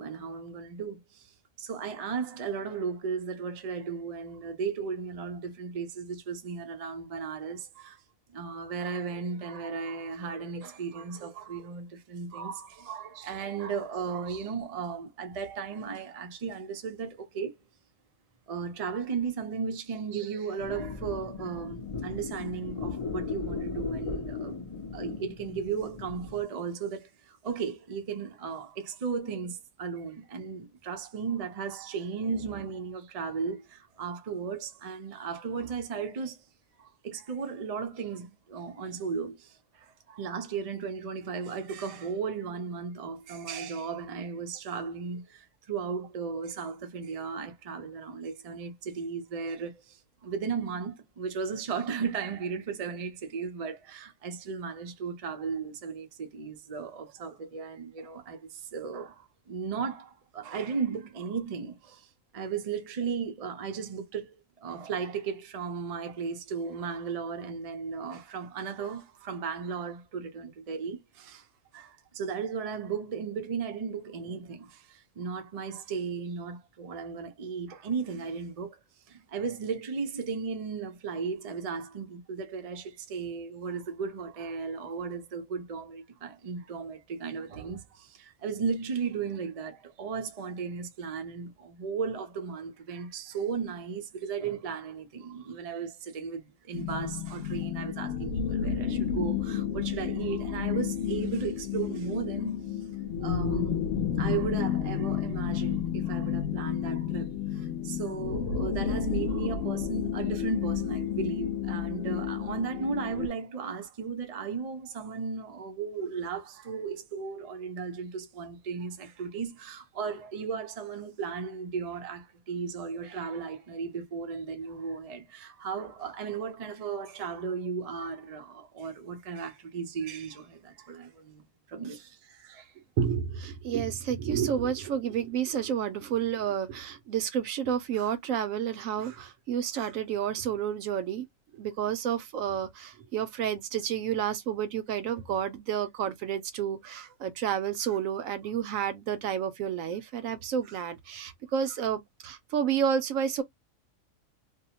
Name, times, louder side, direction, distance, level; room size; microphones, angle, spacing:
voice 1, 0.0-1.3 1.6-8.0 8.3-17.6 18.5-24.6 24.9-36.4 36.8-62.1 62.3-71.5 71.7-78.8 79.1-102.6 103.2-103.8 104.2-131.4 131.7-132.7, right 5 dB, 50° right, 0.4 m, -35 dB
sound 1, 20.6-26.4, left 4 dB, 40° left, 0.4 m, -37 dB
sound 2, 96.7-113.3, left 8 dB, 70° left, 0.9 m, -31 dB
voice 2, 133.0-141.3 141.5-153.4, right 8 dB, 75° right, 1.0 m, -30 dB
2.6 x 2.1 x 2.8 m
omnidirectional pair, 1.4 m